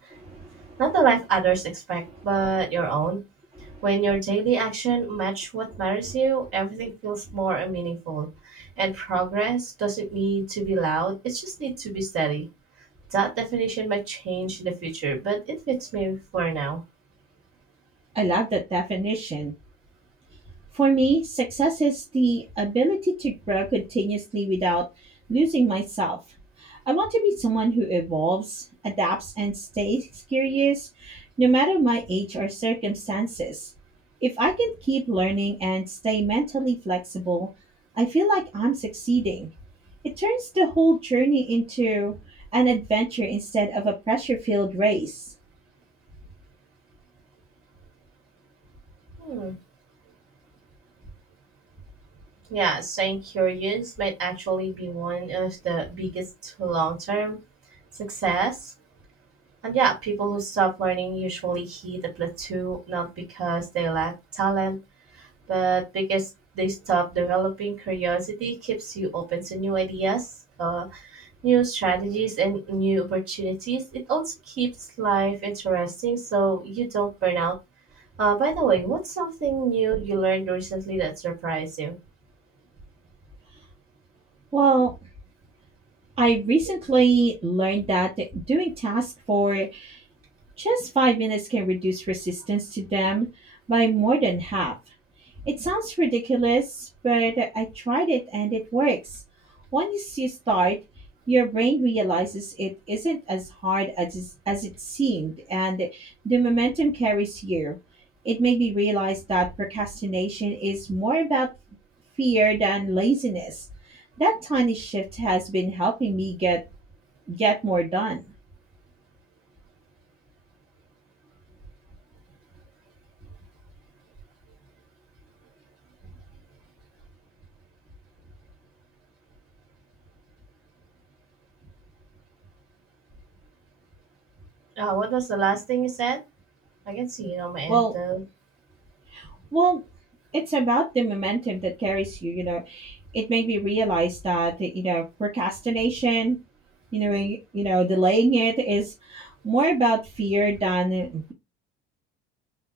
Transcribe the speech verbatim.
Not the life others expect, but your own. When your daily action match what matters you, everything feels more meaningful. And progress doesn't need to be loud, it just needs to be steady. That definition might change in the future, but it fits me for now. I love that definition. For me, success is the ability to grow continuously without losing myself. I want to be someone who evolves, adapts, and stays curious no matter my age or circumstances. If I can keep learning and stay mentally flexible, I feel like I'm succeeding. It turns the whole journey into an adventure instead of a pressure filled race. Hmm. Yeah, staying curious might actually be one of the biggest long term success. And yeah, people who stop learning usually hit a plateau not because they lack talent, but because they stop developing. Curiosity keeps you open to new ideas, uh, new strategies, and new opportunities. It also keeps life interesting so you don't burn out. Uh, by the way, what's something new you learned recently that surprised you? Well, I recently learned that doing tasks for just five minutes can reduce resistance to them by more than half. It sounds ridiculous, but I tried it and it works. Once you start, your brain realizes it isn't as hard as, is- as it seemed, and the momentum carries you. It made me realize that procrastination is more about fear than laziness. That tiny shift has been helping me get get more done. Uh, what was the last thing you said? I can see it on my end. Well, Uh, Well, it's about the momentum that carries you. You know, it made me realize that you know procrastination, you know, you know, delaying it is more about fear than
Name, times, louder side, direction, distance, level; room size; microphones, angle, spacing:
voice 1, 0.3-0.8 3.7-3.8 18.1-19.5 20.7-26.2 26.6-33.7 34.2-37.5 37.9-39.5 40.2-42.1 42.5-45.2 84.5-84.9 86.2-90.0 90.6-94.7 95.4-99.0 99.7-100.8 101.3-107.8 108.2-111.5 112.2-116.6 117.3-118.2 137.7-137.9 139.1-139.8 140.3-146.4 146.9-151.3, right 2 dB, 20° right, 1.4 m, -24 dB
voice 2, 0.8-3.2 3.8-12.5 13.1-16.8 49.2-49.6 52.5-57.4 58.1-58.7 59.6-63.1 63.3-64.8 65.2-66.3 66.5-70.3 70.6-74.7 75.0-77.5 78.2-81.9 134.8-136.2 136.9-138.2, right 5 dB, 45° right, 2.7 m, -26 dB
5.6 x 2.9 x 2.7 m
figure-of-eight pair, 60°, 31 cm